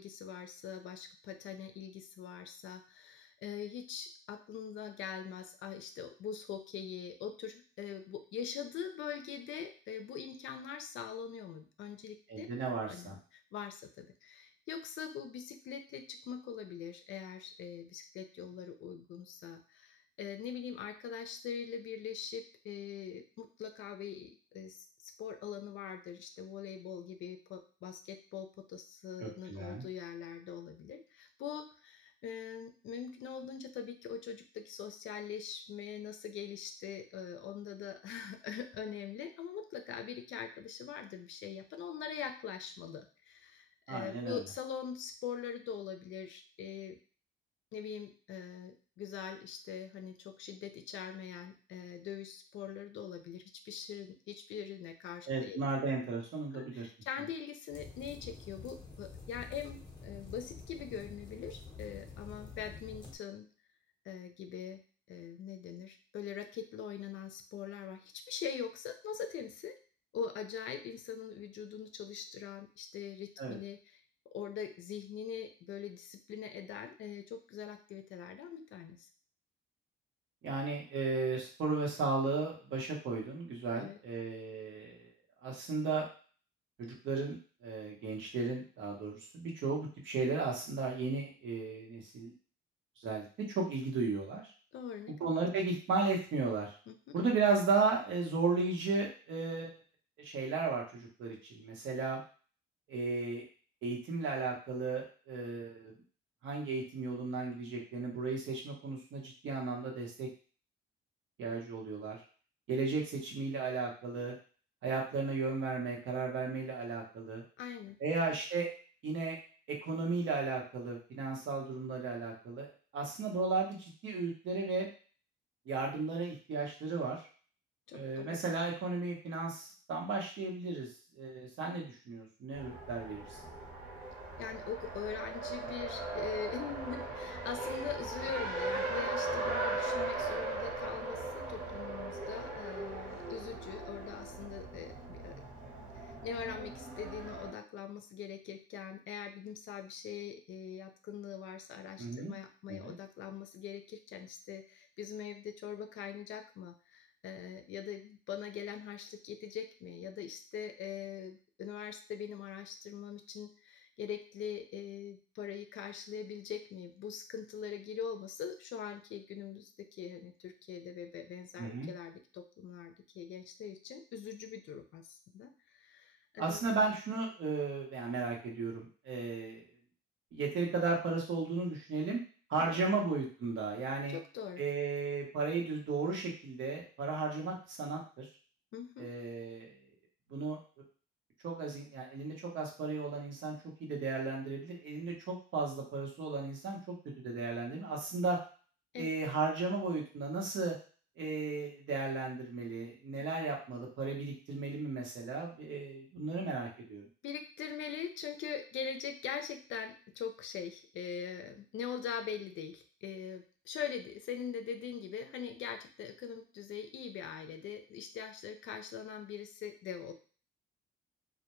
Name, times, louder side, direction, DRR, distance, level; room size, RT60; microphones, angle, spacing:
voice 1, 0.0-13.2 13.5-47.0 47.7-55.6 56.5-63.5 64.0-69.8 70.1-74.0 74.3-79.1 83.8-84.0 94.7-95.1 96.9-97.0 117.6-118.0 127.9-128.4 134.4-145.4 145.9-176.6 182.6-182.8 184.1-184.6 188.7-189.1 198.9-199.1 207.2-220.1, left 8 dB, 75° left, 7 dB, 0.4 m, -43 dB
voice 2, 12.3-13.2 29.2-29.8 43.9-44.4 55.3-56.9 73.4-73.6 80.4-85.1 85.4-86.0 86.8-92.3 93.0-94.4 95.2-96.7 97.1-99.7 100.2-102.2 102.9-103.4 103.8-105.9 106.4-110.3 111.4-112.2 112.7-114.4 114.8-117.4 118.0-118.7 119.0-119.4 119.7-122.7 122.9-124.9 125.7-127.2 127.9-130.9 131.2-133.5 152.0-152.4 152.7-152.9 171.6-171.9 176.4-179.6 180.3-182.2 182.5-184.2 184.6-188.3 189.0-189.8 190.3-190.6 191.4-198.4 199.0-200.7 201.2-207.0, right 4 dB, 75° right, 0 dB, 0.9 m, -35 dB
sound 1, 57.7-63.2, left 4 dB, 20° left, 0.7 m, -49 dB
Race car auto racing, 132.5-147.5, right 2 dB, 50° right, 1.0 m, -39 dB
2.1 x 2.1 x 2.9 m, 0.39 s
cardioid pair, 90°, 20 cm